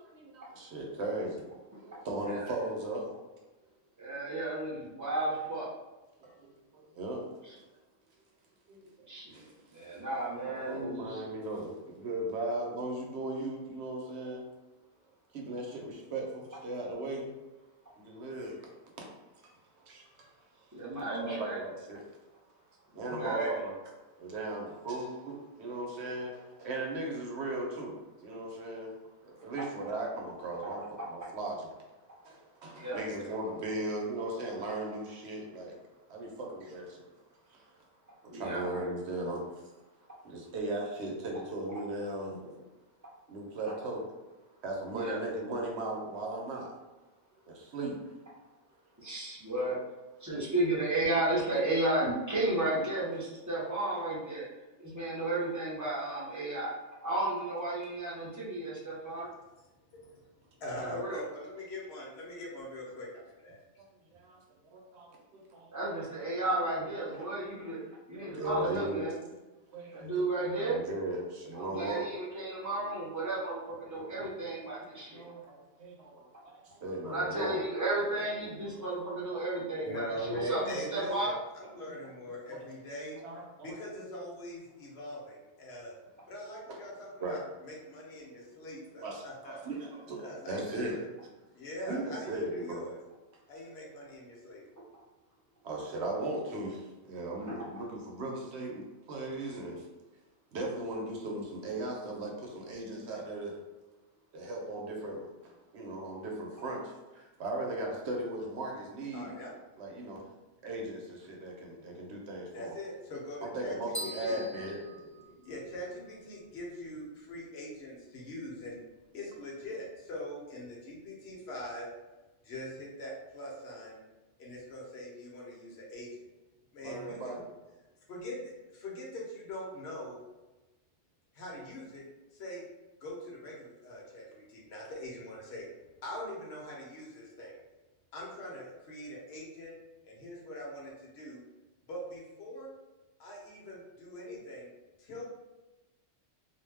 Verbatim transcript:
Shit, crazy. Throwing them foes up. Yeah, yeah, them niggas wild as fuck. Yeah. Shit, man, nah, man. Miami, though, good vibe. As long as you doing you, you know what I'm saying? Keeping that shit respectful, stay out of the way. You can live. Yeah, Miami, like that shit. And the damn food, you know what I'm saying? And the niggas is real too, you know what I'm saying? At least what I come across, I don't fucking no flogging. Yeah. Niggas want to build, you know what I'm saying? Learn new shit, like, I be fucking with that shit. I'm trying yeah. to learn instead of this A I shit, take it to a new down, new plateau. Have some money, yeah. making money while I'm out. And sleep. What? So speaking of A I, this is the A I king right there, Mister Stephon right there. This man know everything about um, A I. I don't even know why you ain't got no T V yet, Stephon. Uh, real, let me get one. Let me get one real quick after that. That's just the A I right there, boy. You could, you need to follow him, man. That dude right there. Yeah, I'm glad he even came to my room. Whatever, motherfucker know everything about this shit. When I tell you everything, this motherfucker know everything about this shit. What's up, Stephon? I'm learning more every day because it's always evolving. Uh, but I like what y'all talking right. about. Make money in your sleep. That's it. Yeah. That's how, it, you how you make money in your sleep? Oh shit, I want to. Yeah, I'm looking for real estate plays and definitely want to do some some A I stuff, like put some agents out there to, to help on different, you know, on different fronts. But I really got to study what the markets need, oh, yeah. like you know, agents and shit that can that can do things. That's for it. So go to I'm thinking mostly admin. Yeah, ChatGPT gives you free agents to use, and it's legit. So in the G P T five, just hit that plus sign, and it's gonna say, "Do you want to use an agent?" Man, you can, forget forget that you don't know how to use it. Say, go to the regular uh, ChatGPT, not the agent one, and say, "I don't even know how to use this thing. I'm trying to create an agent, and here's what I wanted to do." But before I even do anything, tell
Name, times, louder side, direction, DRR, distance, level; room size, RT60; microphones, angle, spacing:
voice 1, 0.0-3.1 6.2-7.3 8.7-8.9 9.3-9.5 10.4-14.4 15.3-17.3 18.0-18.6 19.0-19.1 19.9-20.3 21.1-22.0 22.9-23.7 24.2-28.9 29.2-31.7 32.2-35.8 36.1-37.0 37.5-37.7 38.2-39.5 40.2-42.7 43.3-44.0 44.6-46.7 47.5-48.0 49.7-49.8 55.2-55.3 64.1-65.7 68.2-69.0 69.7-72.1 74.4-74.7 75.1-77.6 78.7-78.8 79.3-79.4 81.9-82.0 82.5-82.6 83.2-84.2 86.7-86.8 87.2-87.4 89.0-91.0 91.9-92.8 95.6-99.8 100.5-103.6 104.3-109.3 109.8-110.3 110.6-112.8 113.5-115.5 126.8-127.4, right 2 dB, 75° right, 0 dB, 0.9 m, -38 dB
voice 2, 4.0-5.7 7.4-7.5 9.1-11.2 20.7-21.6 22.9-23.5 32.7-33.0 38.3-38.6 43.6-43.7 44.9-45.2 49.0-49.8 50.2-54.4 54.8-56.7 57.0-59.3 60.8-61.2 65.7-69.1 69.9-70.8 71.5-75.2 77.0-81.3 92.1-92.2 97.5-97.6, right 2 dB, 20° right, -7 dB, 0.7 m, -33 dB
voice 3, 59.9-60.3 60.6-63.6 79.8-83.2 83.6-85.9 86.3-89.5 90.2-91.0 91.5-92.9 93.5-94.6 109.1-109.5 112.5-114.4 115.4-118.8 119.1-121.9 122.4-124.0 124.4-126.3 126.7-127.4 128.1-130.2 131.3-132.0 132.3-132.6 133.0-135.6 136.0-137.6 138.1-139.7 140.0-141.4 141.9-142.7 143.2-144.7 145.0-145.2, left 1 dB, 70° left, -3 dB, 1.0 m, -42 dB
sound 1, 113.9-115.9, equal, 35° left, 0.4 m, -42 dB
2.5 x 2.1 x 3.3 m, 1.1 s
omnidirectional pair, 1.2 m